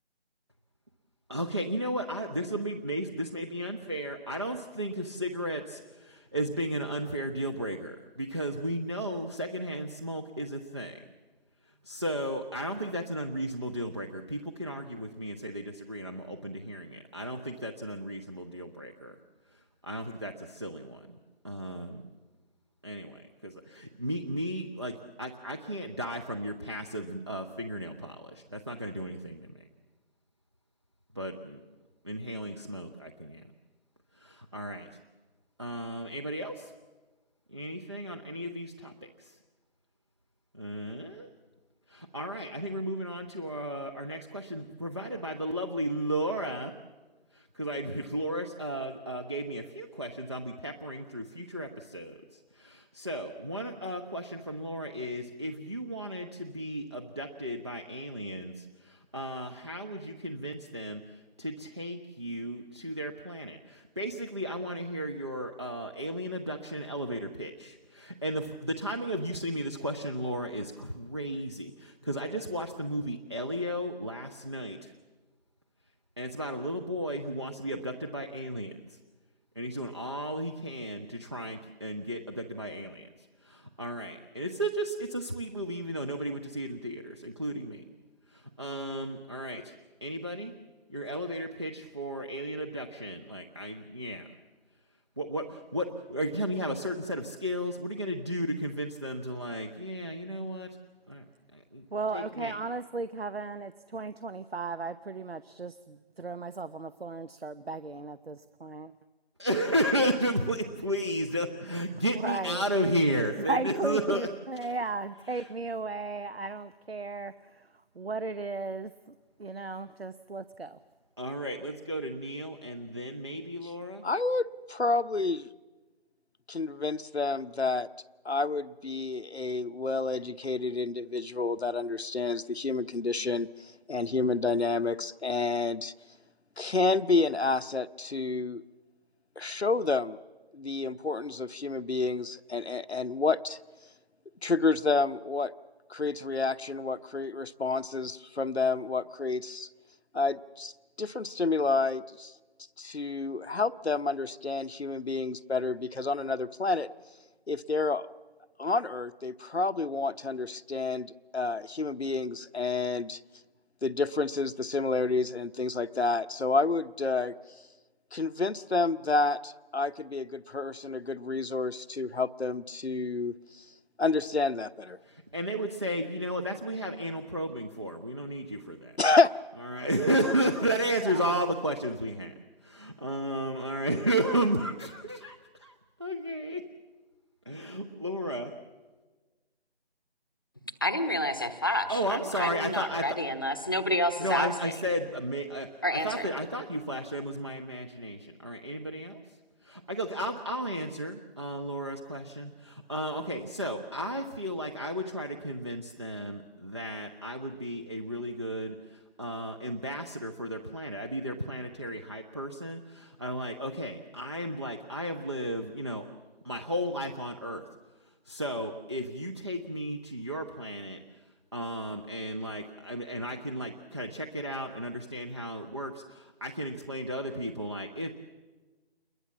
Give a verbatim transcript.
Okay, you know what? I, this will be may, this may be unfair. I don't think of cigarettes as being an unfair deal breaker because we know secondhand smoke is a thing. So I don't think that's an unreasonable deal breaker. People can argue with me and say they disagree, and I'm open to hearing it. I don't think that's an unreasonable deal breaker. I don't think that's a silly one. Um, anyway, because me, me, like I, I can't die from your passive uh, fingernail polish. That's not going to do anything to me. But inhaling smoke, I can handle. All right. Um, anybody else? Anything on any of these topics? Uh, all right. I think we're moving on to our, our next question, provided by the lovely Laura. Because I Laura uh, uh, gave me a few questions I'll be peppering through future episodes. So one uh, question from Laura is, if you wanted to be abducted by aliens, Uh, how would you convince them to take you to their planet? Basically, I want to hear your uh, alien abduction elevator pitch. And the, the timing of you sending me this question, Laura, is crazy. Because I just watched the movie Elio last night. And it's about a little boy who wants to be abducted by aliens. And he's doing all he can to try and get abducted by aliens. All right. And it's a, just it's a sweet movie, even though nobody went to see it in theaters, including me. Um, all right. Anybody? Your elevator pitch for alien abduction. Like, I, yeah. What, what, what, are you telling me you have a certain set of skills? What are you going to do to convince them to, like, yeah, you know what? I, I, well, okay, me. Honestly, Kevin, it's twenty twenty-five. I'd pretty much just throw myself on the floor and start begging at this point. Please, get right. me out of here. Like, please, yeah, take me away. I don't care what it is, you know, just let's go. All right, let's go to Neil and then maybe Laura. I would probably convince them that I would be a well-educated individual that understands the human condition and human dynamics and can be an asset to show them the importance of human beings and, and, and what triggers them, what creates a reaction, what creates responses from them, what creates uh, different stimuli to help them understand human beings better, because on another planet, if they're on Earth, they probably want to understand uh, human beings and the differences, the similarities, and things like that. So I would uh, convince them that I could be a good person, a good resource to help them to understand that better. And they would say, you know what, that's what we have anal probing for. We don't need you for that. All right. That answers all the questions we have. Um, all right. Okay. Laura. I didn't realize I flashed. Oh, I'm sorry. I'm I thought not ready I thought, unless nobody else is no, asking. No, I, I said, uh, I, I, thought that, I thought you flashed. That was my imagination. All right. Anybody else? I go. I'll, I'll answer uh, Laura's question. Uh, okay, so I feel like I would try to convince them that I would be a really good uh, ambassador for their planet. I'd be their planetary hype person. I'm like, okay, I'm like, I have lived, you know, my whole life on Earth. So if you take me to your planet, um, and like, I, and I can like kind of check it out and understand how it works, I can explain to other people like, if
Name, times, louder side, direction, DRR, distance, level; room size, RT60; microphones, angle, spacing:
voice 1, 1.3-11.0 11.8-19.1 19.8-21.2 21.4-22.0 22.8-29.5 31.2-31.6 32.0-33.4 34.2-34.9 35.6-36.7 37.5-38.9 40.5-41.3 41.9-46.7 47.5-52.2 52.6-61.0 61.4-74.9 76.2-78.7 79.6-83.0 83.5-87.8 88.6-89.7 90.0-90.5 90.9-94.3 95.2-100.7 101.1-101.2 101.5-101.8 102.1-102.5 109.4-114.3 121.2-124.0 175.1-179.0 179.7-182.3 182.6-185.4 185.6-185.7 186.0-186.7 187.5-188.5 191.9-193.1 194.2-199.2 199.6-208.8 209.2-216.0 216.4-217.6 218.3-221.0 221.5-228.1, right 1 dB, 25° right, 3 dB, 0.8 m, -33 dB
voice 2, 101.9-108.9 112.1-112.6 113.4-117.7 117.9-120.8 121.6-121.7 180.4-180.7 181.0-181.5, right 3 dB, 65° right, 13 dB, 0.9 m, -36 dB
voice 3, 124.0-125.5 126.5-127.9 128.2-135.9 136.6-138.6 139.4-140.2 140.5-143.6 144.4-145.5 145.9-149.7 150.1-150.7 151.0-152.3 152.8-156.9 157.5-158.0 158.6-163.2 163.8-167.3 168.1-173.7 174.0-175.0 179.0-179.3, left 3 dB, 75° left, 11 dB, 1.0 m, -29 dB
voice 4, 190.8-194.7 195.8-196.3, left 1 dB, 20° left, 10 dB, 1.0 m, -29 dB
28.5 x 22.0 x 7.3 m, 1.3 s
figure-of-eight pair, 165°, 32 cm